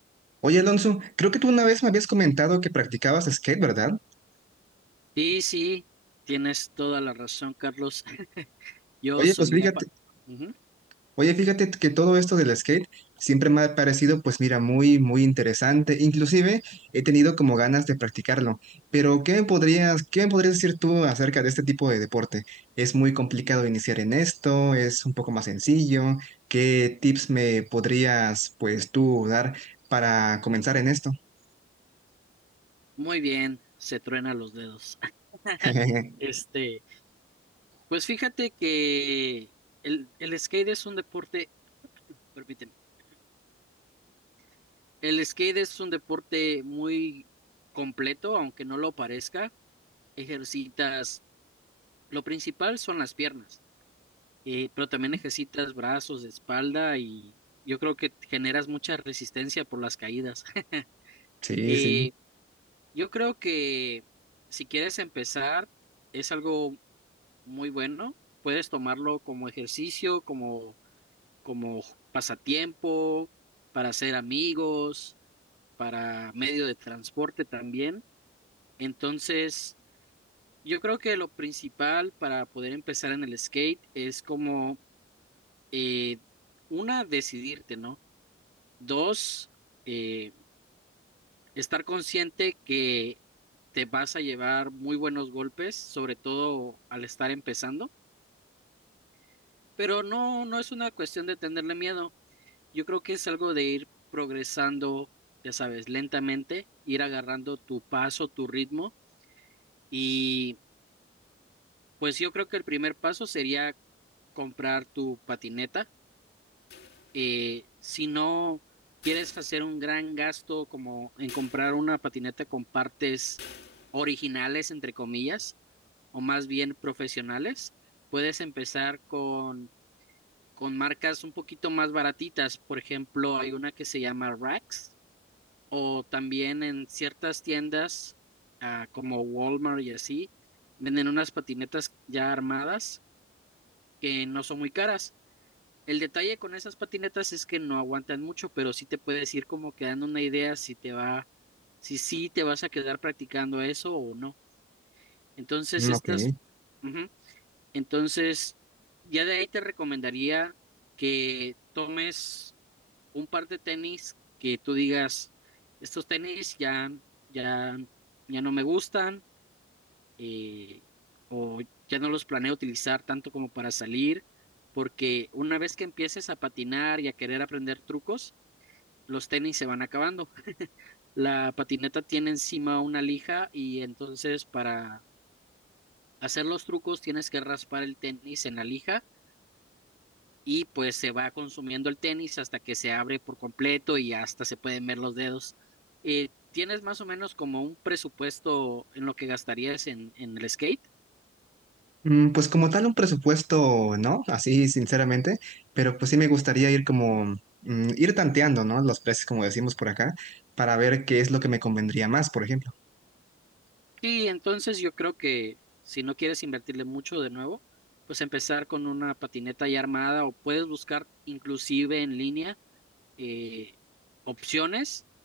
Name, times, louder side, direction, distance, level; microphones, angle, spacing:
voice 1, 0.4-4.0 9.2-9.8 11.2-31.2 35.6-36.1 61.4-62.1 155.8-156.3 202.0-207.4 207.6-212.6, right 4 dB, 40° right, 0.4 m, -23 dB
voice 2, 5.2-5.8 6.3-8.8 9.0-9.7 10.3-10.5 33.0-35.1 35.4-35.7 36.2-36.8 37.9-39.5 39.8-41.5 42.4-42.7 45.0-47.2 47.7-49.5 50.2-51.2 52.1-53.5 54.5-57.3 57.6-61.2 61.6-62.1 62.9-64.0 64.5-65.7 66.1-66.8 67.5-68.1 68.4-70.7 71.4-73.3 73.7-75.1 75.8-78.0 78.8-79.7 80.6-84.8 85.7-86.2 86.7-88.0 88.8-89.5 89.9-90.3 91.6-93.1 93.7-97.9 99.8-102.1 102.7-103.8 104.1-105.1 105.4-108.9 109.9-110.6 112.0-113.7 114.4-115.8 117.1-118.6 119.0-123.4 123.9-125.5 126.1-127.7 128.1-129.7 130.6-134.9 135.7-138.1 138.6-140.3 140.8-143.0 144.0-145.1 145.9-151.2 151.8-154.3 155.4-156.3 156.8-157.1 157.7-158.5 159.0-160.5 161.0-162.5 163.1-164.1 164.4-165.3 165.8-167.0 167.3-167.9 168.3-169.2 170.2-170.8 171.3-174.2 174.8-178.3 179.1-185.0 186.2-189.0 190.5-195.5 196.0-196.3 196.5-200.8 214.0-215.6 215.9-217.6 218.1-222.6 223.2-223.7 224.3-225.0, right 3 dB, 65° right, 3.0 m, -30 dB
sound 1, 116.7-117.5 119.0-120.2 120.6-120.7 121.3-122.2 123.4-124.2, left 7 dB, 60° left, 2.4 m, -47 dB
head